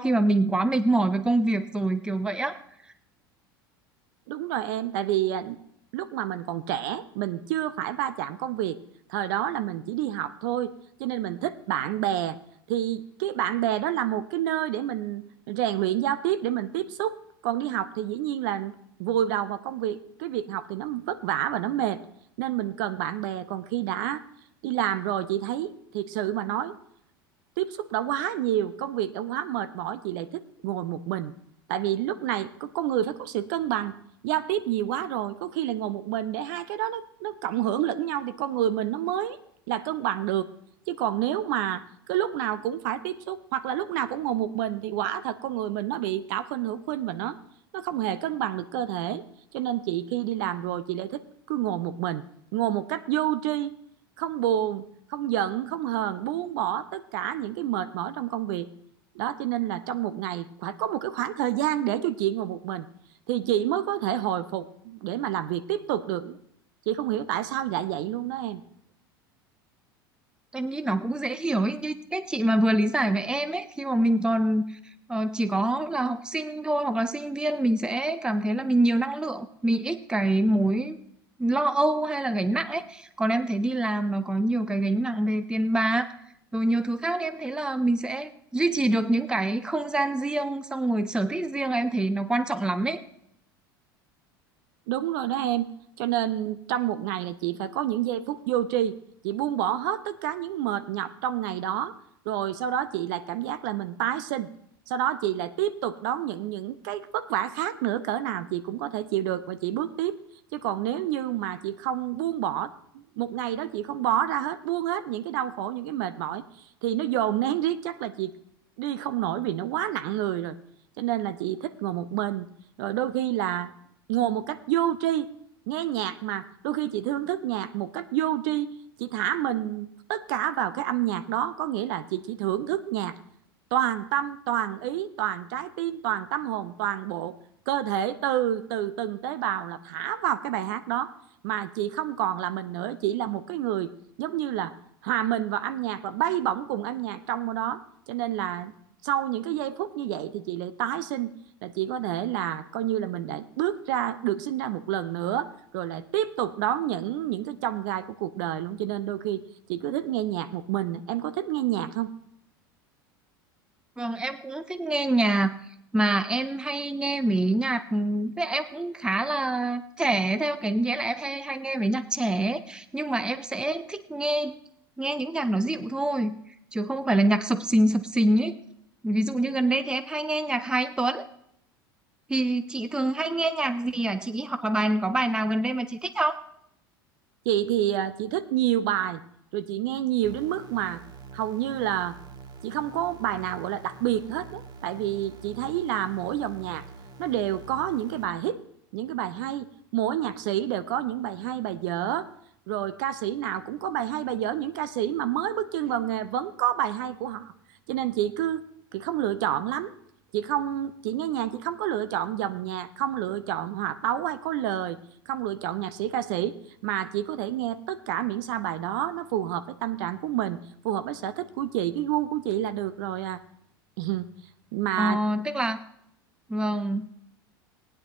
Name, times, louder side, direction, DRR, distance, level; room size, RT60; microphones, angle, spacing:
voice 1, 0.0-2.6 70.5-74.8 75.1-81.0 81.4-86.1 86.5-93.0 164.0-165.5 165.9-174.6 175.0-176.4 176.7-178.6 179.0-181.3 182.3-186.3 225.0-225.8 226.5-227.1, right 1 dB, 5° right, 11 dB, 0.7 m, -26 dB
voice 2, 4.3-5.6 5.9-8.8 9.1-10.7 11.0-12.4 12.7-17.2 17.4-18.7 19.0-22.0 22.4-24.2 24.6-26.7 27.6-31.3 31.7-33.9 34.2-39.4 39.7-40.5 40.9-41.8 42.1-47.4 47.7-49.2 49.5-52.2 52.5-53.7 54.2-54.8 55.1-58.7 59.1-62.9 63.3-66.4 66.9-68.6 94.9-95.7 96.0-99.0 99.2-101.9 102.3-104.5 104.9-110.2 110.5-116.4 116.8-118.3 118.8-120.6 121.0-122.5 122.8-123.7 124.1-125.3 125.7-128.7 129.0-133.2 133.7-137.3 137.7-141.1 141.4-143.9 144.2-144.7 145.0-147.8 148.1-148.7 149.0-151.3 151.6-159.4 159.7-162.1 187.4-189.2 189.5-191.0 191.3-192.2 192.6-196.9 197.2-198.6 198.9-199.7 199.9-202.3 202.7-207.5 207.9-208.6 208.9-209.9 210.3-215.0 215.3-216.6 216.8-220.6 220.8-223.4 224.0-224.3 224.7-225.2, right 12 dB, 55° right, 13 dB, 0.7 m, -28 dB
sound 1, 190.2-198.2, right 5 dB, 30° right, 1.4 m, -46 dB
19.0 x 9.9 x 3.0 m, 0.72 s
figure-of-eight pair, 75°, 12 cm